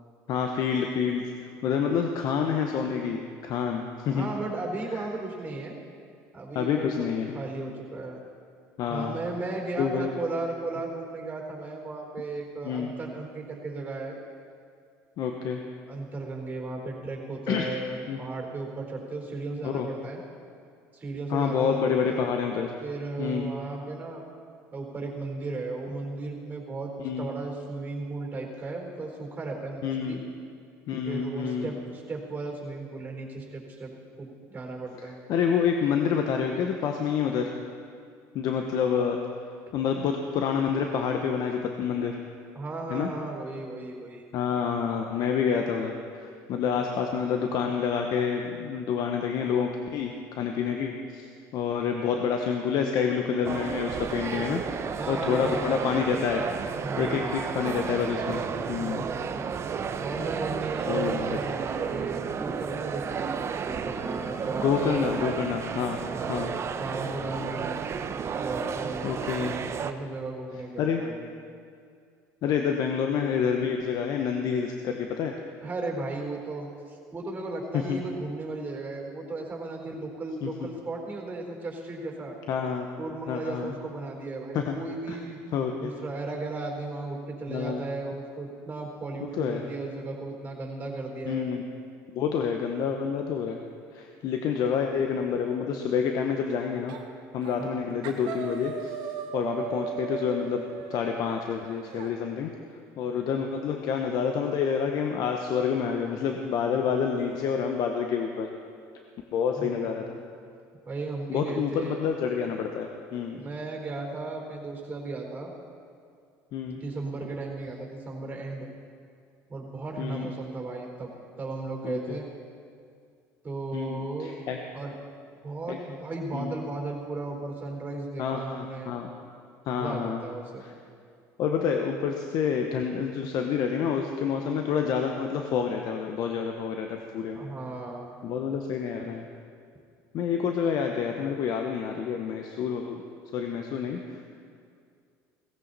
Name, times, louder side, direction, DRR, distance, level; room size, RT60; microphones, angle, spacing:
voice 1, 0.3-1.2 1.6-4.3 4.9-5.1 6.5-7.4 8.8-9.2 9.8-10.1 12.6-12.9 15.2-15.6 17.5-17.7 18.1-18.2 19.6-19.9 21.3-22.7 23.2-23.5 27.0-27.3 29.8-30.2 30.9-31.7 35.0-37.5 38.3-42.2 42.9-43.1 44.3-56.4 57.0-58.4 58.7-59.1 60.9-61.3 64.6-66.0 66.3-66.5 69.0-69.6 70.8-71.0 72.4-75.3 77.7-78.0 80.4-80.5 82.5-82.9 83.3-83.7 84.5-84.8 85.1-85.2 85.5-85.9 87.5-87.8 89.4-89.6 91.2-91.6 92.1-93.6 93.9-97.0 97.3-98.9 99.3-100.6 100.9-108.5 109.3-110.2 111.3-113.4 116.5-116.8 120.0-120.3 121.8-122.2 123.7-124.6 125.7-125.8 126.3-126.5 128.2-129.1 129.7-130.2 130.6-130.7 131.4-137.4 138.2-139.3 140.1-143.0 143.3-144.3, left 7 dB, 60° left, 3 dB, 1.0 m, -28 dB
voice 2, 4.1-5.8 6.3-8.2 8.9-14.2 15.9-20.2 20.9-22.3 22.8-24.2 24.7-26.9 27.2-30.2 31.0-33.9 34.2-35.2 39.7-39.8 42.5-44.3 46.7-47.0 55.0-55.9 56.8-57.5 58.2-59.7 60.0-65.2 66.1-66.5 66.8-68.1 68.4-69.1 69.8-71.3 75.6-82.3 83.0-85.4 85.8-91.5 97.6-98.0 109.6-110.1 110.8-112.0 113.4-115.5 116.6-118.7 119.5-121.1 121.4-122.3 123.4-124.3 124.7-125.0 125.4-128.9 129.7-130.6 137.3-138.1, right 3 dB, 25° right, 1 dB, 4.2 m, -35 dB
Restaurant ambience, 53.4-69.9, right 6 dB, 40° right, 0.8 m, -32 dB
sound 1, 96.9-97.1 97.4-97.8 98.0-102.1, right 8 dB, 75° right, 1.3 m, -37 dB
17.0 x 16.0 x 4.2 m, 2.3 s
supercardioid pair, 95°, 7 cm